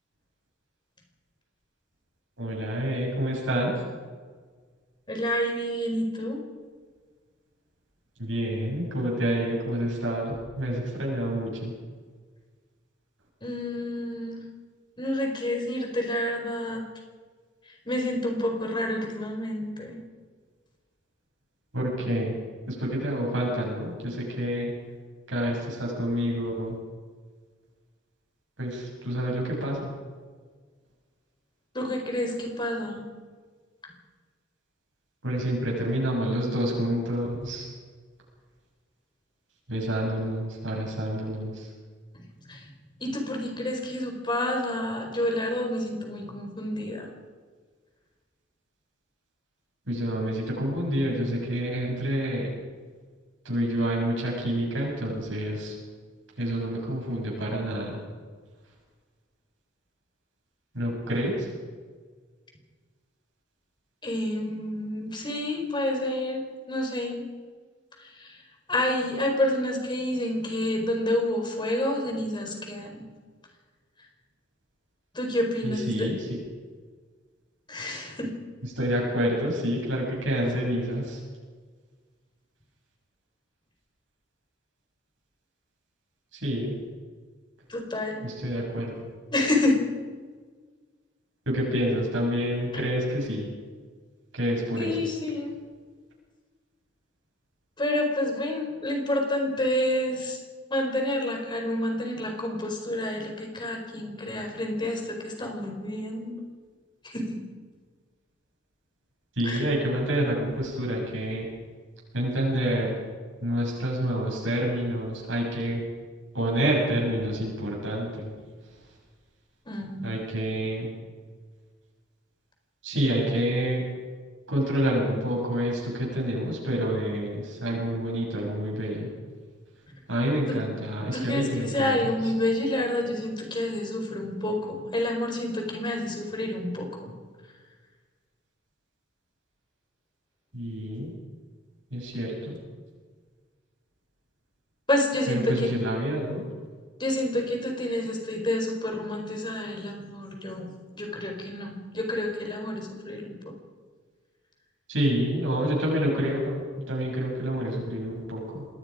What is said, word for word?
Hola, bebé, ¿cómo estás? Hola, Vini, bien, ¿y tú? Bien, ¿cómo te ha ido? ¿Cómo has estado? Me has extrañado mucho. Mm, no sé qué decirte, la verdad. Me siento un poco raro últimamente. ¿Por qué? Es porque te hago falta, ¿no? Yo sé que cada vez que estás conmigo, pues tú sabes lo que pasa. ¿Tú qué crees que pasa? Pues siempre terminamos los dos juntos, besándonos, abrazándonos. ¿Y tú por qué crees que eso pasa? Yo, la verdad, me siento muy confundida. Pues yo no me siento confundido, yo sé que entre tú y yo hay mucha química, entonces eso no me confunde para nada. ¿No crees? Em, sí, puede ser, no sé. Hay, hay personas que dicen que donde hubo fuego, cenizas quedan. ¿Tú qué Y opinas de... sí, sí, estoy de acuerdo, sí, claro que quedan cenizas. Sí, Total? estoy de acuerdo. ¿Tú qué piensas? ¿También crees que sí? Que es por eso. Sí, sí. Pero pues ven, lo importante es mantener la calma, mantener la compostura de lo que cada quien crea frente a esto que estamos viviendo. Sí, hay que mantener la compostura, hay que entender nuestros nuevos términos, hay que poner términos importantes, Ujú. hay que, sí, hay que controlar un poco esto que tenemos, pero es algo muy bonito, algo muy bello. A mí me ¿Tú, encanta, es tú que a mí crees tú me que sea algo muy encantas. bello? Y la verdad yo siento que a veces sufro un poco. El amor siento que me hace sufrir un poco. Y es cierto, Pues yo pero siento pues que, así es la vida, ¿no? yo siento que tú tienes esta idea súper romantizada del amor. Yo, yo creo que no. Yo creo que el amor es sufrir un poco. Sí, no, yo también lo creo. Yo también creo que el amor es sufrir un poco.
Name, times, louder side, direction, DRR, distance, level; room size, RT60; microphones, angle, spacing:
voice 1, 2.4-3.8 8.2-11.7 21.7-22.4 22.7-24.7 25.3-26.8 28.6-29.9 35.2-37.7 39.7-41.7 49.9-52.5 53.5-55.7 56.4-58.0 60.7-61.5 75.6-76.2 78.6-81.2 86.3-86.8 88.2-89.1 91.5-93.5 94.3-95.1 109.4-111.5 112.1-113.0 113.4-115.8 116.3-118.3 120.0-120.9 122.8-123.8 124.5-129.1 130.1-132.0 140.5-141.1 141.9-142.6 145.3-146.4 154.9-158.7, equal, 80° right, -3 dB, 7.0 m, -28 dB
voice 2, 5.1-6.4 13.4-14.4 15.0-16.8 17.7-20.0 31.7-33.0 42.1-42.7 43.0-47.1 64.0-67.2 68.0-68.4 68.7-73.0 75.1-76.1 77.7-78.3 87.7-88.2 89.3-89.8 94.8-95.5 97.8-100.4 100.7-106.3 107.0-107.4 109.4-109.6 119.7-120.1 130.5-130.6 131.1-137.1 144.9-145.7 147.0-153.4, left 1 dB, 25° left, 2 dB, 4.7 m, -29 dB
26.0 x 20.0 x 5.1 m, 1.5 s
head